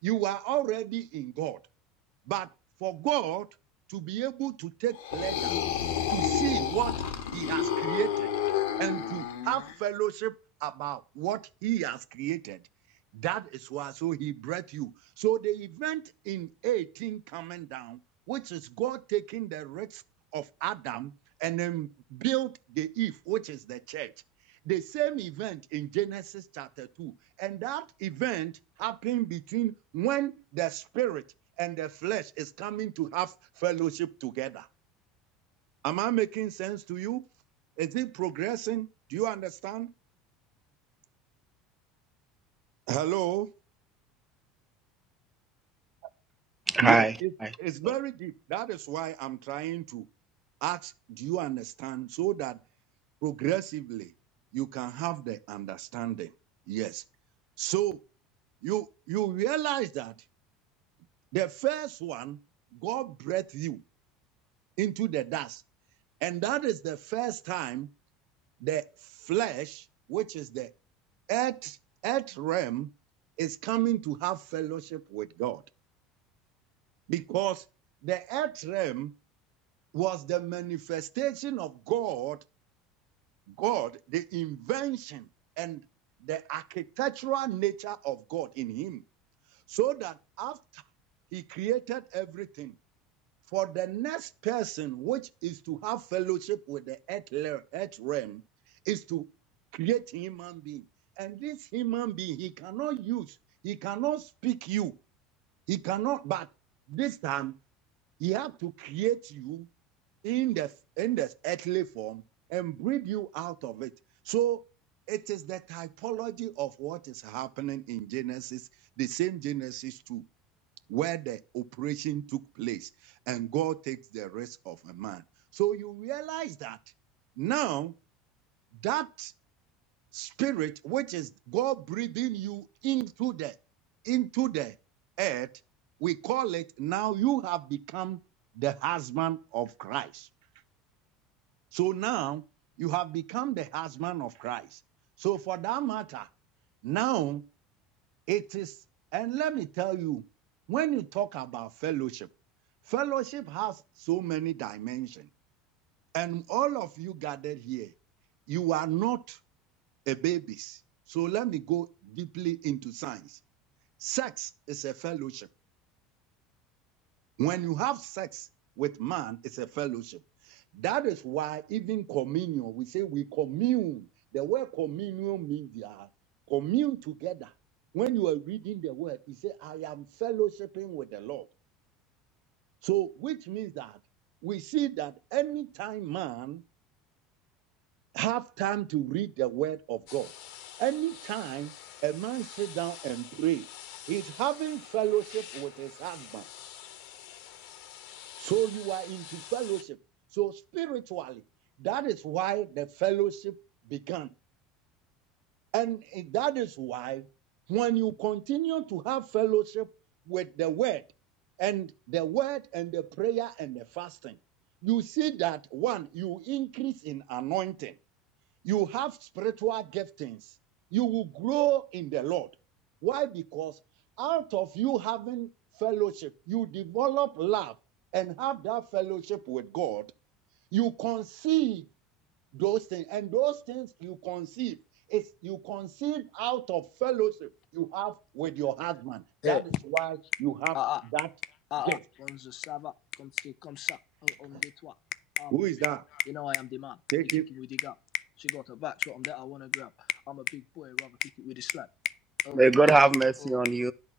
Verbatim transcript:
You are already in God. But for God to be able to take pleasure, to see what he has created, and to have fellowship about what he has created, that is why, so he brought you. So the event in eighteen coming down, which is God taking the rest of Adam and then build the Eve, which is the church. The same event in Genesis chapter two. And that event happened between when the spirit and the flesh is coming to have fellowship together. Am I making sense to you? Is it progressing? Do you understand? Hello? Hi. It, Hi. It's very deep. That is why I'm trying to ask, do you understand? So that progressively you can have the understanding. Yes. So you, you realize that the first one, God breathed you into the dust. And that is the first time the flesh, which is the earth, earth realm, is coming to have fellowship with God. Because the earth realm was the manifestation of God, God, the invention and the architectural nature of God in him. So that after he created everything, for the next person, which is to have fellowship with the earth, earth realm, is to create a human being. And this human being, he cannot use, he cannot speak you. He cannot, but this time, he had to create you in the, in the earthly form and breathe you out of it. So it is the typology of what is happening in Genesis, the same Genesis two, where the operation took place and God takes the rest of a man. So you realize that now that spirit, which is God breathing you into the, into the earth, we call it, now you have become the husband of Christ. So now you have become the husband of Christ. So for that matter, now it is, and let me tell you, when you talk about fellowship, fellowship has so many dimensions. And all of you gathered here, you are not a babies. So let me go deeply into science. Sex is a fellowship. When you have sex with man, it's a fellowship. That is why even communion, we say we commune. The word communion means you are commune together. When you are reading the word, you say, I am fellowshipping with the Lord. So, which means that we see that anytime man have time to read the word of God, anytime a man sit down and pray, he's having fellowship with his husband. So you are into fellowship. So spiritually, that is why the fellowship began. And that is why when you continue to have fellowship with the word, and the word and the prayer and the fasting, you see that, one, you increase in anointing. You have spiritual giftings. You will grow in the Lord. Why? Because out of you having fellowship, you develop love and have that fellowship with God. You conceive those things, and those things you conceive is you conceive out of fellowship you have with your husband. That is why you have ah, that ah, gift. Ah, Who is that? You know I am the man. Take it with the gap. She got a back shot on that I want to grab. I'm a big boy, rather kick it with the slap. Oh, may God have mercy on you.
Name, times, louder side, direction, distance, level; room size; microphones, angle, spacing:
voice 1, 0.0-1.6 2.3-2.5 2.8-3.5 3.9-5.5 6.1-6.9 7.3-8.3 8.8-10.3 10.6-12.6 13.1-18.0 18.3-20.0 20.3-21.1 21.4-24.1 24.7-28.5 28.8-31.2 31.6-34.7 35.8-37.2 37.8-39.9 42.9-43.5 46.8-47.3 47.6-50.1 50.6-52.6 53.2-54.1 54.5-56.3 56.7-57.0 57.6-58.0 58.6-60.1 61.3-62.4 62.7-63.8 64.8-65.6 66.2-67.9 68.6-68.8 69.2-70.7 71.3-71.8 72.0-72.9 73.4-75.6 77.1-77.6 78.0-79.1 79.9-82.4 83.5-85.3 85.6-85.8 86.2-89.0 89.7-90.8 91.3-92.8 93.5-98.4 98.9-99.3 99.7-100.9 101.2-103.3 103.6-104.9 105.7-106.5 106.9-107.6 108.2-109.7 110.2-112.2 112.5-113.9 114.3-114.6 115.1-118.6 119.0-120.3 120.9-122.9 123.3-125.2 125.5-126.8 127.4-127.9 128.8-129.3 130.1-133.5 134.0-134.7 135.2-135.5 136.0-138.2 138.6-140.3 141.7-142.4 142.8-144.8 145.2-146.3 146.8-147.4 148.3-148.8 149.1-150.2 150.7-152.3 152.9-155.3 156.1-157.9 158.5-159.4 160.1-160.8 161.1-163.4 164.0-165.5 167.4-168.5 168.8-170.2 170.5-174.1 174.3-176.1 176.5-177.5 177.9-181.5 182.8-184.0 184.4-186.6 188.1-190.3 190.8-191.7 192.0-193.7 194.1-196.5 198.4-200.0 200.3-201.4 201.8-203.6 203.9-204.3 205.7-207.3 207.7-209.9 210.3-211.0 211.6-214.4 214.8-218.0 218.6-220.4 220.9-222.5 223.0-223.8 224.2-225.5 225.8-227.7 228.1-230.1 230.7-231.9 232.5-234.8 235.1-239.6 239.9-240.7 241.1-241.3 241.8-242.0 245.5-246.0 247.1-247.5, right 15 dB, 70° right, 0.6 m, -31 dB
sound 1, 4.9-9.8, left 9 dB, 90° left, 1.5 m, -30 dB
voice 2, 46.7-47.1 47.4-47.5 47.8-47.9 252.6-253.9, right 3 dB, 10° right, 0.6 m, -22 dB
sound 2, 190.1-199.8, left 10 dB, 75° left, 1.2 m, -47 dB
voice 3, 239.4-239.8 240.7-241.0 241.7-244.9 245.4-245.5 245.8-246.0 246.3-247.0 247.3-251.9 252.4-252.6 253.4-253.5, left 13 dB, 55° left, 0.4 m, -35 dB
10.5 x 4.0 x 6.0 m
supercardioid pair, 115°, 0 cm